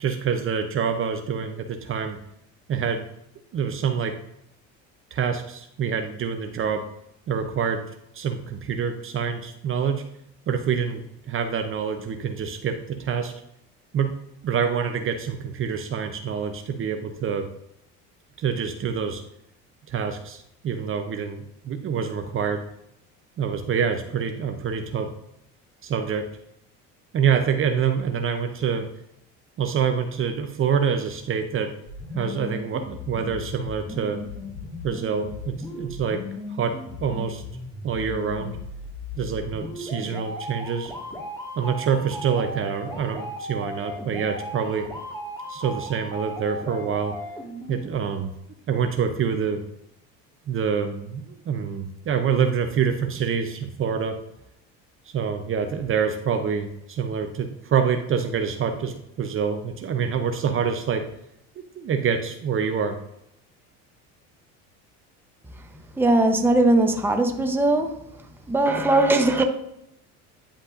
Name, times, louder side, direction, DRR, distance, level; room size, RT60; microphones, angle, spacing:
voice 1, 0.0-2.2 2.7-3.0 3.5-4.1 5.1-6.8 7.3-7.8 8.1-10.0 10.5-11.0 11.3-13.3 13.9-14.1 14.4-17.5 18.4-19.2 19.9-22.6 23.4-25.1 25.8-26.2 27.1-28.9 29.6-31.7 32.1-34.2 34.8-36.2 36.5-36.7 37.0-37.4 37.8-38.6 39.2-40.9 41.6-44.9 45.5-47.1 47.7-48.3 48.7-49.6 50.5-54.2 55.0-61.0 61.8-63.0, right 7 dB, 35° right, 5 dB, 0.7 m, -26 dB
sound 1, 31.9-47.9, left 1 dB, 10° left, 1.8 m, -36 dB
voice 2, 66.0-68.0 68.5-69.4, right 2 dB, 5° right, 4 dB, 0.8 m, -19 dB
9.9 x 5.2 x 2.5 m, 0.79 s
supercardioid pair, 105°, 36 cm